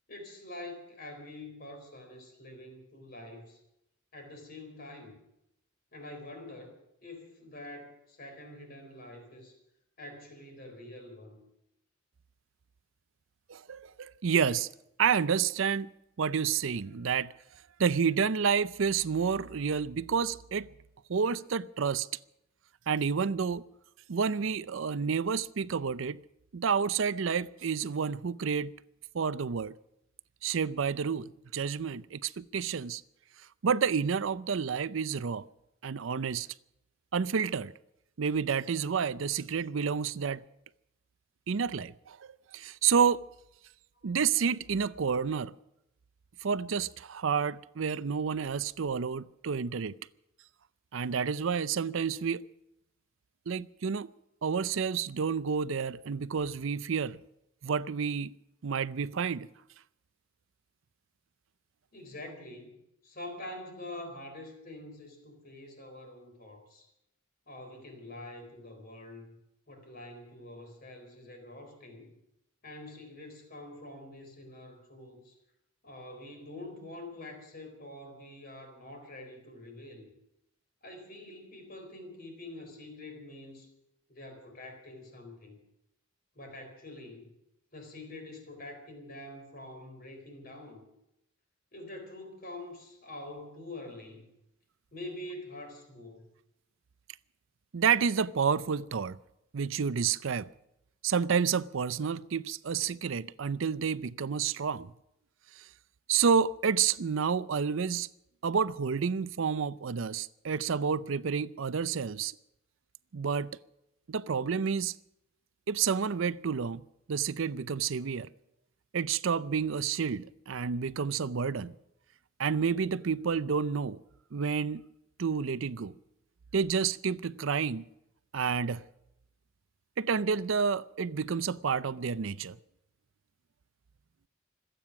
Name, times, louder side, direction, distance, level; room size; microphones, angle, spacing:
voice 1, 0.1-3.6 4.1-5.2 5.9-6.7 7.0-9.6 10.0-11.4 44.0-44.2 61.9-62.8 63.0-66.9 67.5-69.4 69.7-72.1 72.6-75.4 75.8-80.1 80.8-83.7 84.1-85.6 86.3-87.3 87.7-90.8 91.7-94.3 94.9-96.3, left 1 dB, 45° left, 4.3 m, -46 dB
voice 2, 13.5-14.7 15.0-15.9 16.2-17.3 17.8-20.7 21.1-22.1 22.9-23.6 24.1-26.2 26.5-28.7 29.1-29.7 30.4-33.0 33.6-35.5 35.8-36.5 37.1-37.7 38.2-40.4 41.5-43.3 44.0-45.6 46.4-50.0 50.9-52.4 53.5-54.1 54.4-57.2 57.6-58.3 58.6-59.5 97.7-99.2 99.5-100.5 101.0-104.9 105.6-105.7 106.1-108.1 108.4-112.4 113.1-113.5 114.1-114.9 115.7-118.3 118.9-121.8 122.4-124.0 124.3-124.9 125.2-125.9 126.5-127.8 128.3-128.8 130.0-132.6, right 6 dB, 70° right, 0.5 m, -29 dB
25.5 x 9.2 x 6.0 m
head